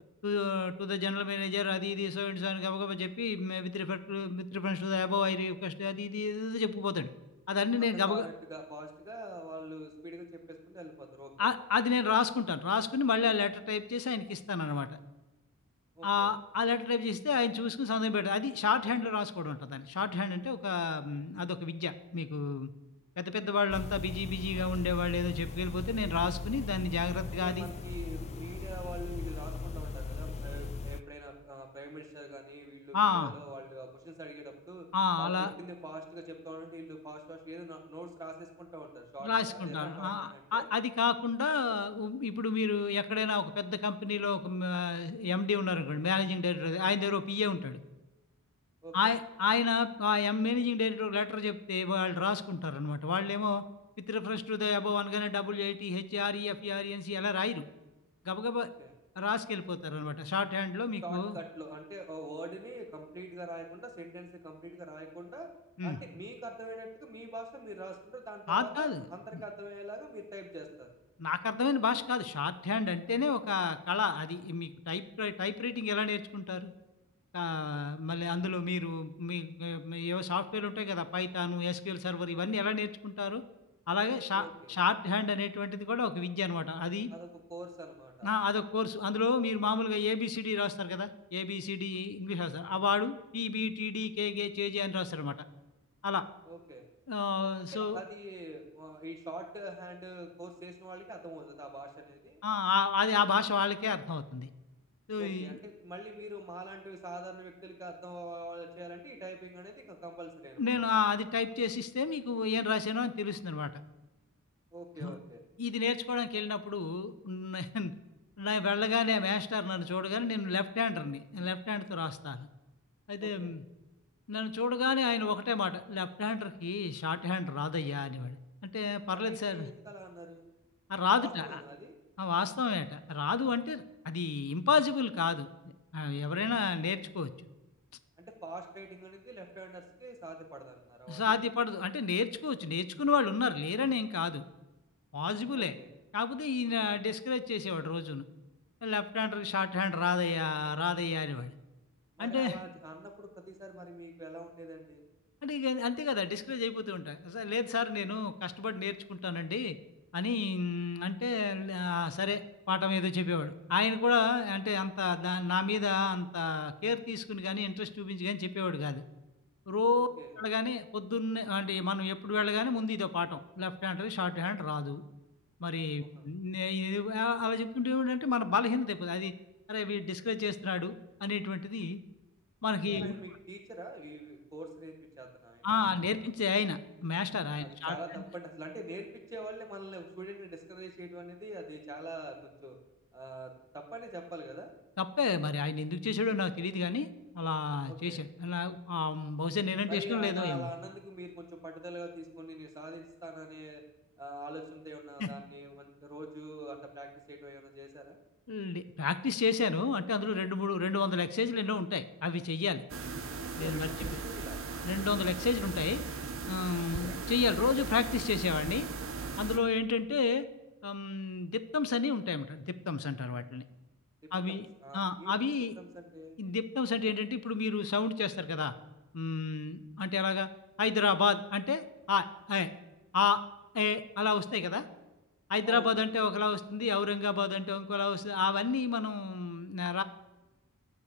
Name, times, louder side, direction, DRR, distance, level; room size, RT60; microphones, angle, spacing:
voice 1, 0.2-7.1 7.5-8.3 11.4-14.9 16.0-22.7 23.2-27.7 32.9-33.3 34.9-35.5 39.2-47.8 48.9-53.6 54.0-57.7 58.2-58.7 59.2-61.4 65.8-66.0 68.5-69.0 69.3-69.4 71.2-76.7 77.3-83.4 83.9-87.1 88.2-95.3 96.0-96.2 97.1-98.0 102.4-104.5 105.1-105.6 110.6-113.7 115.0-115.1 115.6-117.9 118.4-122.5 123.1-123.6 124.3-128.4 128.6-129.7 130.9-131.6 132.2-135.5 135.9-137.3 141.1-144.4 145.1-145.7 146.1-148.2 148.8-151.5 152.2-152.6 155.4-159.8 160.1-162.4 162.7-169.0 169.7-170.1 170.4-175.0 175.6-179.3 179.7-181.0 181.2-182.0 182.6-183.1 185.6-188.0 195.0-197.1 197.3-200.7 205.2-205.3 208.5-212.8 213.5-214.2 214.8-216.0 216.5-218.9 219.4-220.5 220.8-223.6 224.3-224.7 224.9-225.7 226.4-228.7 229.1-230.5 230.8-232.7 233.1-233.4 233.7-234.9 235.5-240.0, left 5 dB, 80° left, 13 dB, 0.7 m, -31 dB
voice 2, 7.8-11.5 16.0-16.3 27.3-34.9 35.2-40.7 48.8-49.2 58.6-58.9 61.0-65.5 65.8-70.9 84.1-84.8 87.1-88.3 96.4-96.9 97.6-102.4 105.2-110.8 114.7-115.4 123.2-123.5 129.1-130.5 131.2-131.9 138.2-141.4 145.5-145.9 146.8-146.9 152.2-155.0 169.9-170.3 176.0-176.3 182.9-185.9 187.6-192.8 193.1-194.7 197.8-198.2 199.9-203.8 204.2-208.2 213.5-214.6 216.7-217.2 220.1-220.2 224.5-226.4 235.6-235.9, right 1 dB, 15° right, 4 dB, 1.4 m, -45 dB
sound 1, 23.7-31.0, left 4 dB, 30° left, 0.3 m, -39 dB
sound 2, 212.9-219.6, right 4 dB, 65° right, 1.0 m, -38 dB
12.5 x 6.9 x 8.2 m, 1.0 s
head